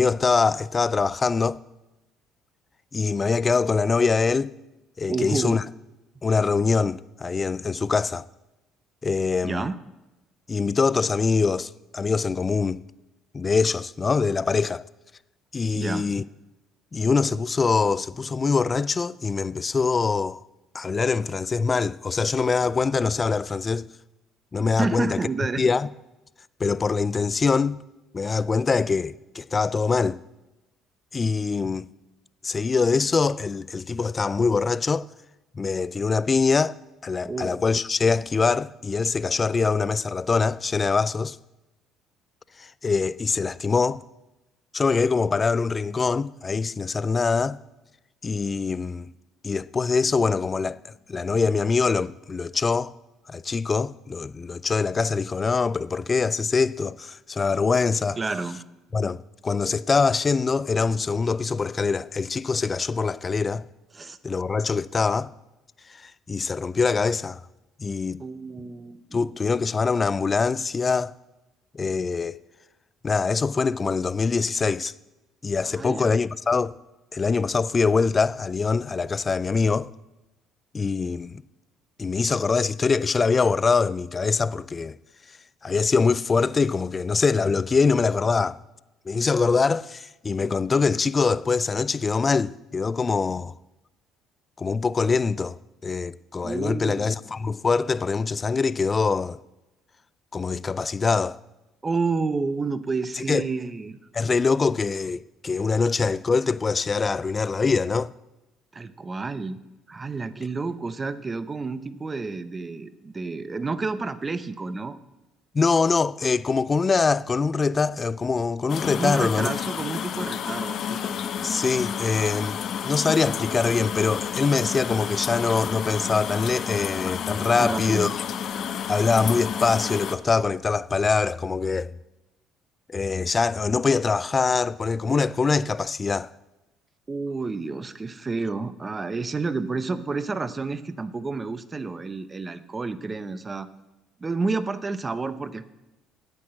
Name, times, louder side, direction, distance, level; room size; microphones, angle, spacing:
voice 1, 0.0-1.6 2.9-4.5 5.0-5.6 6.2-8.3 9.0-9.7 10.5-12.8 13.3-14.8 15.5-16.2 16.9-20.4 20.7-23.9 24.5-25.2 25.6-25.9 26.6-27.8 28.1-30.2 31.1-31.9 32.4-35.1 35.5-36.7 37.0-41.4 42.6-44.0 44.7-47.6 48.2-49.1 49.4-52.9 53.3-58.2 58.9-63.7 64.2-65.3 65.9-67.4 67.8-68.2 69.1-71.1 71.7-72.4 73.0-74.9 75.4-76.7 77.1-79.9 80.7-81.4 82.0-85.0 85.6-88.6 89.1-93.5 94.6-95.6 95.8-99.4 100.3-101.4 103.1-103.4 104.1-108.1 115.5-119.5 121.4-128.2 128.9-131.9 132.9-136.3, left 4 dB, 30° left, 0.4 m, -23 dB
voice 2, 5.1-5.6 9.4-9.8 15.7-16.1 24.8-25.6 37.2-37.6 58.2-58.6 63.9-64.2 68.2-69.2 75.6-76.1 96.4-97.2 101.8-104.0 108.7-109.6 109.9-115.0 119.0-121.1 127.6-128.1 137.1-143.7 144.2-145.6, right 4 dB, 25° right, 0.8 m, -30 dB
sound 1, 118.7-130.2, left 8 dB, 55° left, 0.7 m, -30 dB
9.8 x 8.5 x 7.7 m
supercardioid pair, 90°, 0 cm